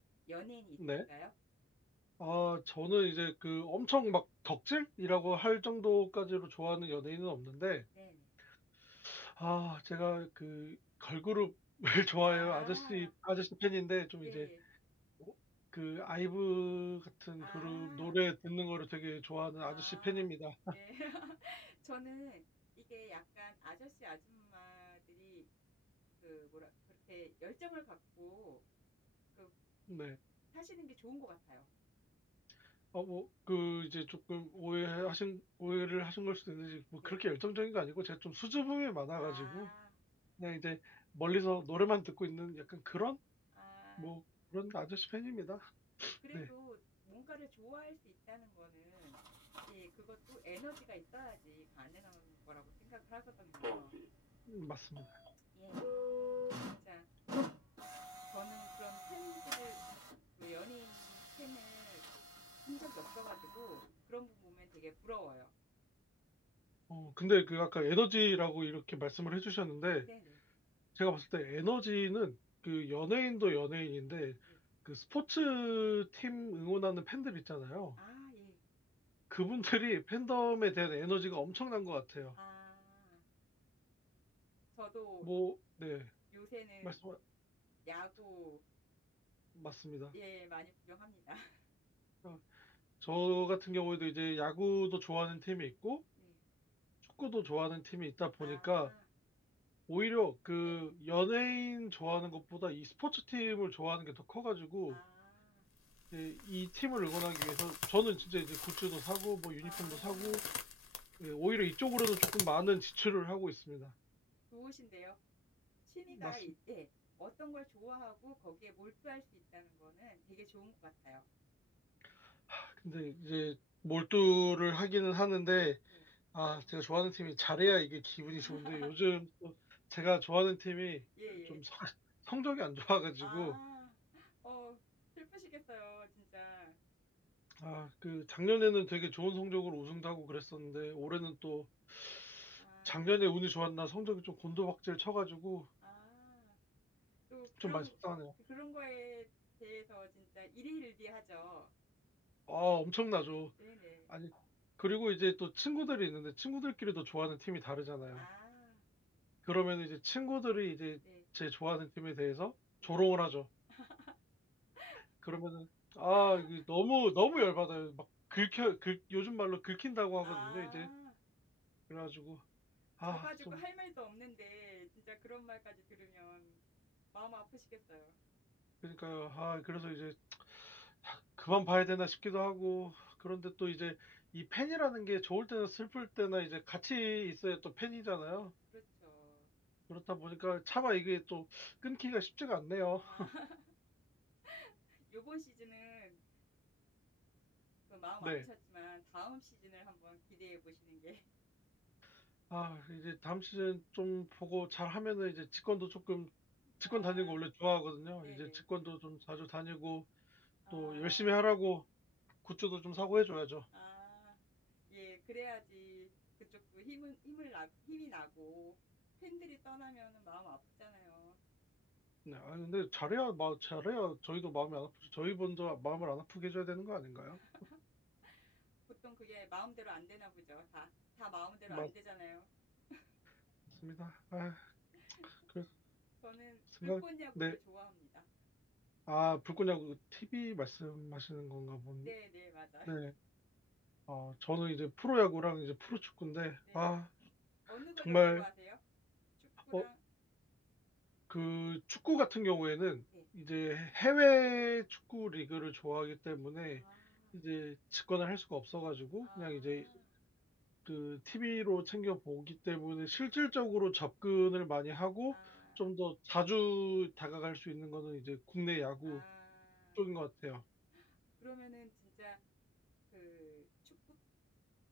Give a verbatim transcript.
연예인이 네. 있을까요? 아 저는 이제 그 엄청 막 덕질이라고 할 정도까지로 좋아하는 연예인은 없는데 네네. 아 제가 그 걸그룹을 좋아해요. 아저씨 아. 아저씨 팬인데 좀 이제 네. 어 그 아이브 같은 그룹 아. 노래 듣는 거를 되게 좋아하는 아저씨 아. 팬입니다. 네. 저는 이게 약간 아저씨 아줌마들이 그 뭐라 그렇게 열정을 갖고 그 네. 사시는 게 좋은 것 같아요. 어 뭐 그 이제 쪼끔 오해하신 오해를 하신 걸 수도 있는데 뭐 네. 그렇게 열정적인 거 아니고 제가 좀 수줍음이 많아 가지고 아. 그냥 이제 멀리서 노래만 듣고 있는 약간 그런 아. 뭐 그런 아저씨 팬입니다. 네. 그래도 뭔가를 좋아할 수 있다는 거는 예 그것도 에너지가 있어야지 가능한 거라고 생각을 하거든요. 음 맞습니다. 예. 진짜 저는 그런 팬들을 그 연예인 팬을 한 적이 없어 가지고 그런 부분 보면 되게 부러워요. 어 근데 그 아까 에너지라고 이렇게 말씀을 해 주셨는데 네네. 제가 봤을 때 에너지는 그 연예인도 연예인인데 네. 그 스포츠팀 응원하는 팬들 있잖아요. 아 예. 그분들이 팬덤에 대한 에너지가 엄청난 것 같아요. 아. 저도 뭐 네. 요새는 말씀하 야구 맞습니다. 예 많이 구경합니다. 어 저 같은 경우에도 이제 야구도 좋아하는 팀이 있고 네. 축구도 좋아하는 팀이 있다 보니까 아. 오히려 네. 그 연예인 좋아하는 것보다 이 스포츠팀을 좋아하는 게 더 커 가지고 아. 예 이 팀을 응원하기 위해서 저는 진짜 이제 굿즈도 사고 뭐 유니폼도 사고 아. 예 오히려 이쪽으로는 쪼끔 많은 지출을 하고 있습니다. 좋으신데요. 취미가 맞습 이 예 어떤 걸 좋아하고 거기에 몰두할 수 있다는 거는 되게 좋은 것 같아요. 근데 이제 몰두를 하기는 하는데 네. 아 제가 좋아하는 팀이 잘해야 이게 기분이 좋은데 요즘 또 제가 좋아하는 팀이 좀 예예. 성 성적이 안 좋아 가지고 아. 어 슬프시겠어요 진짜. 아 그 작년에는 되게 좋은 성적으로 우승도 하고 그랬었는데 올해는 또 아. 작년에 운이 좋았나 성적이 좀 곤두박질 쳐 가지고 아. 또 좀 많이 그런 속상하네요. 그런 거에 대해서 진짜 일희일비하죠. 아 엄청나죠. 네네. 아니 그리고 이제 또 친구들이 있는데 친구들끼리도 좋아하는 팀이 다르잖아요. 아. 그러면은 이제 친구들이 이제 네. 제 좋아하는 팀에 대해서 조롱을 하죠. 그러면은 아 이게 너무, 너무 열받아요. 막 긁혀 긁 요즘 말로 긁힌다고 하거든요 이제. 아. 그래 가지고 져 아 가지고 좀 할 말도 없는데 진짜 그런 말까지 들으면 마음 아프시겠어요. 그니까요. 아 그래서 이제 '그만 봐야 되나.' 싶기도 하고 그런데 또 이제 이 팬이라는 게 좋을 때나 슬플 때나 이제 같이 있어야 또 팬이잖아요. 그렇죠. 그렇다 보니까 차마 이게 또 끊기가 쉽지가 않네요. 아. 요번 시즌은 그 마음 네. 아프셨지만 다음 시즌을 한번 기대해 보시는 게 아 이제 다음 시즌 좀 보고 잘하면은 이제 직관도 쪼끔 직관 다니는 거 아. 원래 좋아하거든요. 이제 네네. 직관도 좀 자주 다니고 또 아. 열심히 하라고 굿즈도 좀 사고 해 줘야죠. 아. 예 그래야지 그쪽도 힘은 힘을 나 힘이 나고 팬들이 떠나면은 마음 아프잖아요. 네. 아니 근데 잘해야 마 잘해야 저희도 마음이 안 아프죠. 저희 먼저 마음을 안 아프게 해 줘야 되는 거 아닌가요? 보통 그게 마음대로 안 되나 보죠. 다 다 마음대로 안 맞 되잖아요. 맞습니다. 아 그래서 저는 생각 네. 불꽃야구를 좋아합니다. 아 불꽃야구 TV 말씀하시는 건가 본데 네네. 맞아요. 네. 어 저는 이제 프로야구랑 이제 프로축구인데 네. 아 어느 걸 더 정말 좋아하세요? 어 축구랑 그 축구 같은 경우에는 네. 이제 해외 축구 리그를 좋아하기 때문에 아. 이제 직관을 할 수가 없어 가지고 그냥 이제 아. 그 TV로 챙겨 보기 때문에 실질적으로 접근을 많이 하고 아. 좀 더 자주 다가갈 수 있는 거는 이제 국내 야구 아. 쪽인 것 같아요. 그러면은 진짜 그 축구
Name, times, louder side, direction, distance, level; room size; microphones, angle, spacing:
voice 1, 0.3-1.3 7.9-8.2 12.3-13.1 14.2-14.6 17.4-18.1 19.6-20.3 20.7-22.4 22.9-25.4 26.2-28.6 29.4-29.5 30.5-31.6 37.0-37.2 39.2-40.0 43.5-44.1 46.2-49.2 49.7-53.9 55.5-55.9 56.7-57.0 58.3-59.8 60.4-62.0 62.6-63.8 64.1-65.5 70.0-70.4 72.6-72.8 74.5-74.6 78.0-78.6 82.4-83.2 84.8-85.3 86.3-87.0 87.9-88.6 90.1-91.6 96.2-96.4 98.4-99.0 100.6-100.8 104.9-105.6 109.6-110.5 114.5-115.1 115.9-116.9 117.2-119.2 119.5-121.2 125.9-126.0 128.4-128.9 131.2-131.6 133.2-134.8 135.2-136.7 142.6-143.1 145.8-146.6 147.3-147.9 148.5-149.3 149.6-151.7 153.6-154.1 158.1-158.8 161.0-161.2 162.8-163.0 163.7-164.1 164.7-165.0 166.1-166.5 170.2-171.2 173.1-176.6 177.1-178.1 188.7-189.5 193.0-193.5 194.4-196.2 197.9-201.2 206.8-207.4 208.2-208.6 210.7-211.3 213.7-214.4 214.9-216.1 216.5-218.7 219.2-221.4 227.3-227.8 228.2-228.6 229.0-230.9 231.2-232.5 232.9-233.1 234.9-235.3 235.6-235.7 236.2-238.2 242.0-243.0 246.7-246.9 247.7-248.8 249.7-250.0 253.1-253.2 256.7-257.4 259.2-260.1 265.3-265.9 269.0-270.0 270.9-271.1 271.4-272.4 273.1-274.1, equal, 35° left, 1.1 m, -52 dB
voice 2, 2.2-7.8 8.9-11.5 11.8-14.5 15.7-20.7 29.9-30.2 32.9-39.7 40.4-43.2 44.0-44.2 44.5-45.7 46.0-46.5 54.5-55.0 66.9-70.1 71.0-72.3 72.6-74.3 74.9-77.9 79.3-82.3 85.2-85.5 85.8-86.1 86.8-87.2 89.6-90.1 92.2-92.6 93.0-96.0 97.2-98.9 99.9-105.0 106.1-110.4 111.2-113.9 116.2-116.3 122.2-123.6 123.8-125.8 126.3-129.5 129.9-131.0 131.8-131.9 132.2-133.5 137.6-145.7 147.6-148.3 152.5-153.5 154.1-154.3 154.8-158.2 159.5-161.0 161.3-162.5 162.8-163.5 165.3-165.7 165.9-168.0 168.3-170.9 171.9-172.4 173.0-173.2 178.8-180.1 180.5-188.5 189.9-193.3 198.3-198.4 202.5-206.3 206.8-210.0 210.7-211.8 212.4-213.6 222.3-227.4 231.7-231.9 233.8-234.6 235.2-235.6 236.8-237.0 237.4-237.6 239.1-242.1 242.9-243.1 244.1-247.1 248.1-248.4 249.7-249.8 251.3-253.0 253.3-256.8 257.3-259.9 260.9-269.2 270.0-270.6, left 2 dB, 10° left, 0.5 m, -37 dB
sound 1, 49.0-49.7 50.2-50.8 51.3-51.4 52.1-52.2 52.7-52.8 53.5-54.1 54.5-54.6 55.0-55.3 55.7-56.8 57.1-60.2 60.4-63.9 64.6-64.7 65.1-65.2, left 3 dB, 20° right, 1.2 m, -46 dB
sound 2, 105.8-113.0, left 7 dB, 90° left, 0.8 m, -43 dB
3.0 x 2.5 x 2.7 m
head